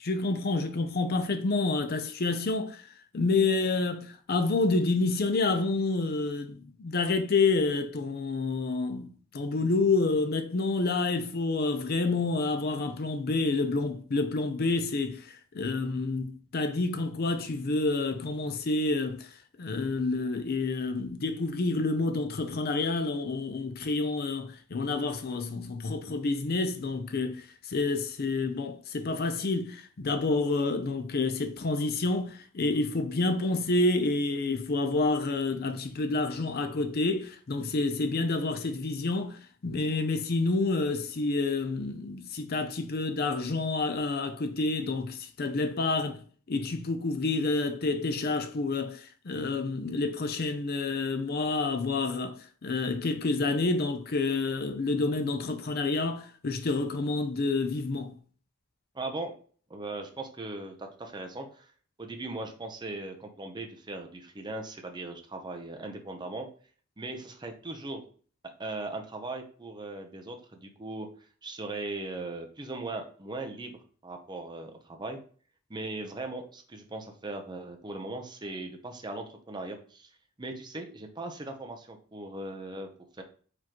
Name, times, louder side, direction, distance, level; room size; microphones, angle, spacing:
voice 1, 0.0-2.9 3.1-46.2 46.5-58.1, left 3 dB, 50° left, 0.5 m, -29 dB
voice 2, 58.9-59.3 59.7-61.7 62.0-66.5 67.0-68.1 68.6-71.1 71.4-75.2 75.7-80.1 80.4-82.9 83.2-83.3, right 2 dB, 20° right, 0.7 m, -39 dB
4.8 x 3.7 x 3.0 m
head